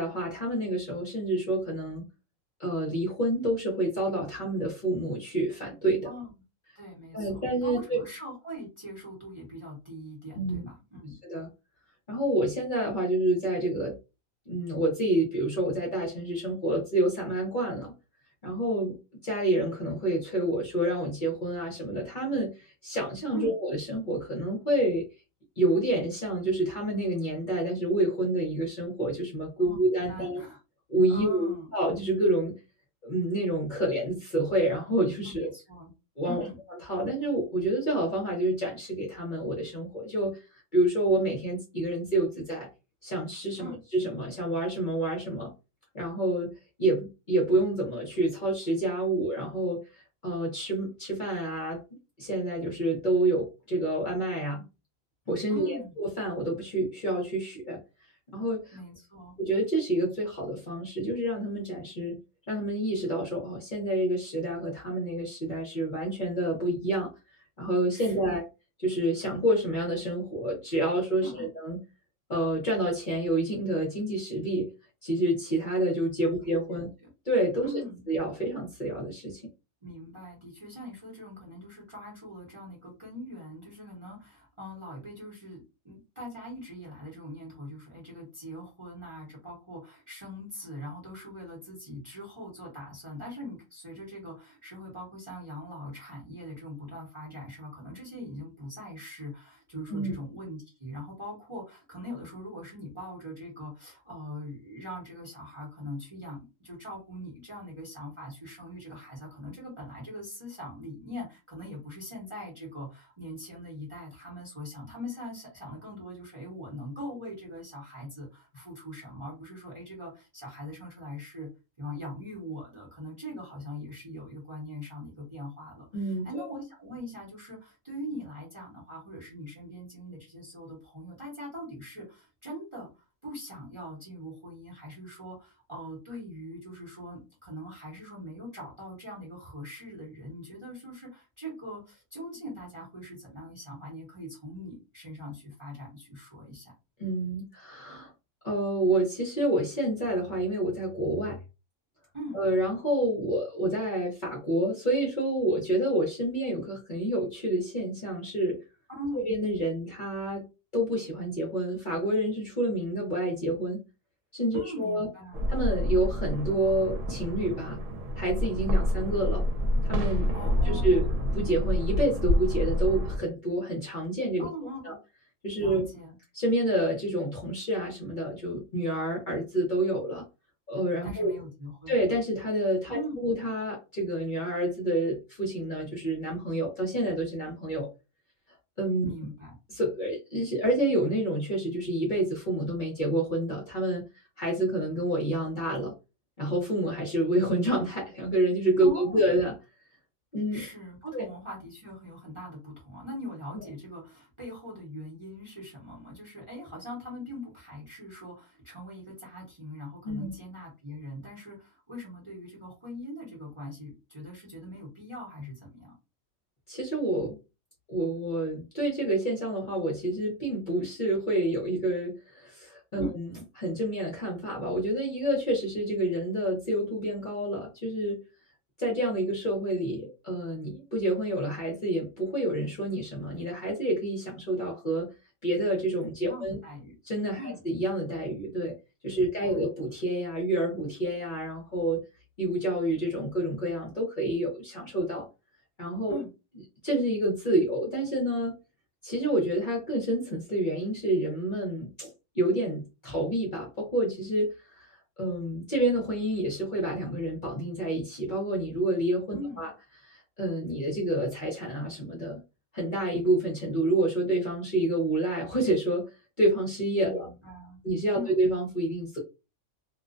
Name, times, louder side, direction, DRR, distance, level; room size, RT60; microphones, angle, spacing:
voice 1, 0.0-2.1 2.6-6.1 7.1-8.0 10.4-10.7 11.2-11.5 12.1-14.0 14.5-17.9 18.4-18.9 19.2-25.1 25.6-30.4 30.9-32.5 33.0-35.5 36.2-36.4 36.9-40.4 40.7-42.7 43.0-45.5 45.9-46.5 46.8-51.8 52.2-54.6 55.3-57.8 58.3-58.8 59.4-62.2 62.5-67.1 67.6-68.4 68.8-71.8 72.3-74.7 75.0-76.9 77.2-77.7 78.1-79.4 99.9-100.1 125.9-126.5 147.0-148.1 148.4-151.4 152.3-158.6 159.2-160.5 160.7-163.8 164.3-165.1 165.5-167.8 168.2-169.4 169.8-170.3 170.6-171.1 171.3-174.5 174.8-174.9 175.4-175.9 176.3-180.2 180.7-181.4 181.9-187.9 188.8-189.1 189.7-194.0 194.4-195.9 196.4-199.5 200.3-200.7 201.1-201.3 210.0-210.4 216.7-217.4 217.9-228.2 228.8-235.1 235.4-236.6 237.0-237.4 237.6-238.7 239.0-242.0 242.4-245.3 245.8-246.2 246.8-248.6 249.0-252.1 252.3-254.9 255.2-259.7 260.0-262.4 262.7-266.1 266.4-267.3 267.8-269.2, right 1 dB, 45° left, -3 dB, 0.7 m, -28 dB
voice 2, 6.7-11.1 23.3-23.5 29.6-30.6 31.1-31.7 35.2-35.9 36.2-36.6 43.6-43.8 55.5-55.9 58.7-59.4 67.9-68.3 71.2-71.5 76.2-77.1 77.6-78.1 79.8-121.5 121.8-132.9 133.2-146.7 152.1-152.4 158.9-159.3 164.5-165.4 170.3-171.2 174.4-175.0 175.6-176.1 181.0-182.0 182.9-183.2 189.0-189.5 198.8-199.4 200.5-215.9 222.9-223.1 236.2-236.9 237.3-237.6 239.1-239.7 246.1-246.3 259.3-259.7 267.0-267.8 268.1-268.4, equal, 25° right, -3 dB, 0.8 m, -42 dB
sound 1, 165.3-173.2, left 1 dB, 70° right, 1.0 m, -27 dB
2.4 x 2.1 x 2.5 m, 0.28 s
omnidirectional pair, 1.4 m